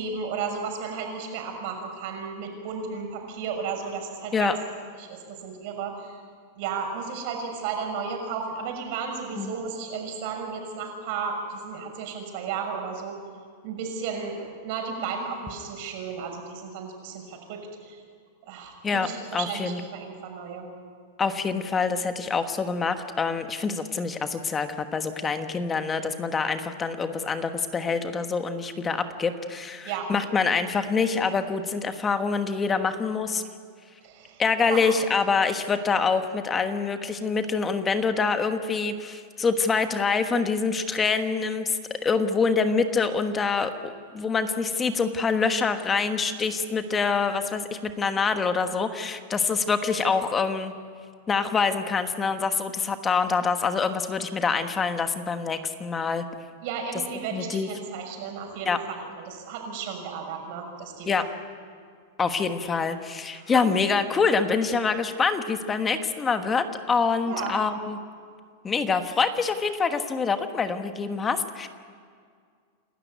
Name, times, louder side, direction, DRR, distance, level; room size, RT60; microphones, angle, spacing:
voice 1, 0.0-4.5 5.0-6.2 6.6-13.1 13.6-18.0 18.4-20.7 29.8-30.1 34.0-34.8 56.6-58.8 59.1-61.1 63.4-63.6 67.2-67.5, right 6 dB, 55° right, 3 dB, 6.3 m, -34 dB
voice 2, 18.8-19.8 21.2-33.4 34.4-50.7 51.3-56.2 57.3-57.7 58.7-58.8 61.1-61.3 62.2-68.0 68.6-71.7, left 5 dB, 15° left, 8 dB, 1.3 m, -25 dB
28.5 x 13.0 x 9.4 m, 2.1 s
supercardioid pair, 150°, 0 cm